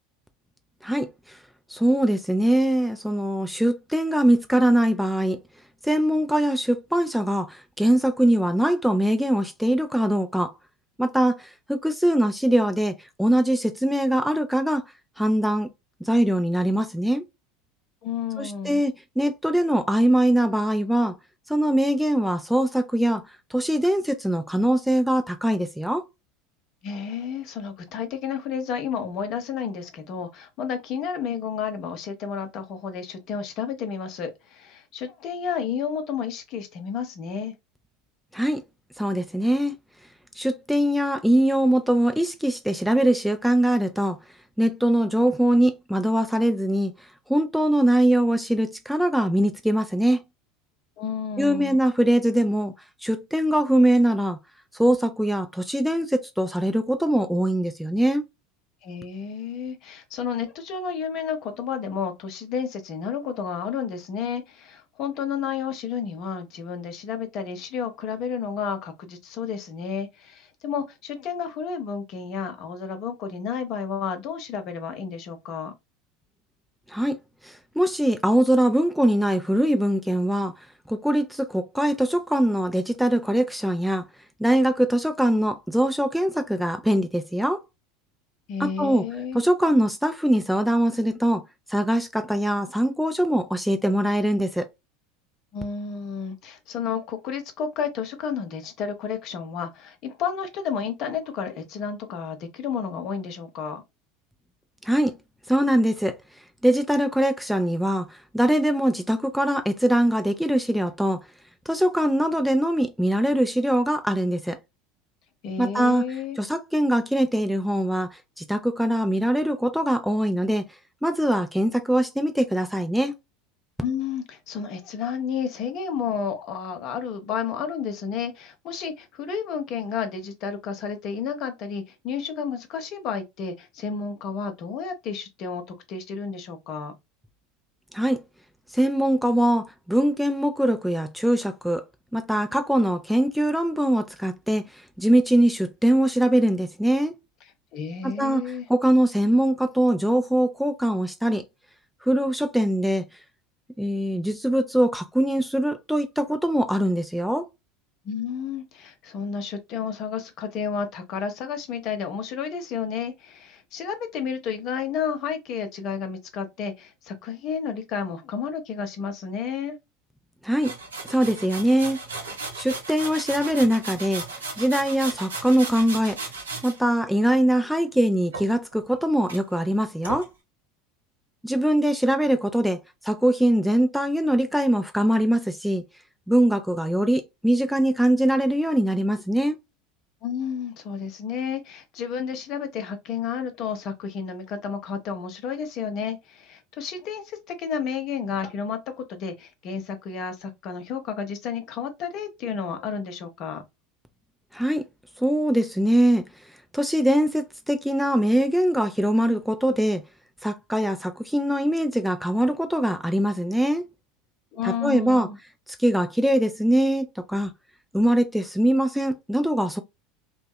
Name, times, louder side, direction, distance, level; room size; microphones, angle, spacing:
voice 1, 0.8-1.4 1.7-5.4 5.8-10.5 11.0-14.8 15.2-15.7 16.0-17.2 18.4-21.2 21.5-23.2 23.5-26.0 38.3-38.6 39.0-39.7 40.4-44.2 44.6-46.9 47.3-50.2 51.4-52.7 53.0-54.4 54.7-58.2 76.9-77.2 77.4-80.5 80.9-84.0 84.4-87.6 88.6-89.0 89.3-94.7 104.8-105.1 105.5-106.2 106.6-111.2 111.7-114.6 115.6-116.0 116.4-120.6 121.0-123.1 137.9-138.2 138.7-141.8 142.1-147.2 148.0-151.4 152.1-153.0 153.8-157.5 170.4-170.7 171.1-172.0 172.6-174.2 174.6-176.2 176.6-180.3 181.4-185.8 186.3-189.6 204.5-204.8 205.2-206.2 206.7-210.0 210.4-213.8 214.6-215.3 215.8-217.5 217.9-219.8, right 1 dB, ahead, 0.3 m, -22 dB
voice 2, 18.0-18.8 26.8-37.5 51.0-51.8 58.8-75.7 88.5-89.4 95.5-103.8 115.4-116.4 123.8-136.9 147.7-148.6 158.0-169.8 190.2-203.6 214.5-215.4, left 7 dB, 50° left, 0.6 m, -31 dB
sound 1, 170.6-176.8 178.3-178.9 179.3-179.4 180.0-180.2, right 3 dB, 80° right, 0.6 m, -35 dB
2.6 x 2.2 x 2.2 m
figure-of-eight pair, 75°, 0 cm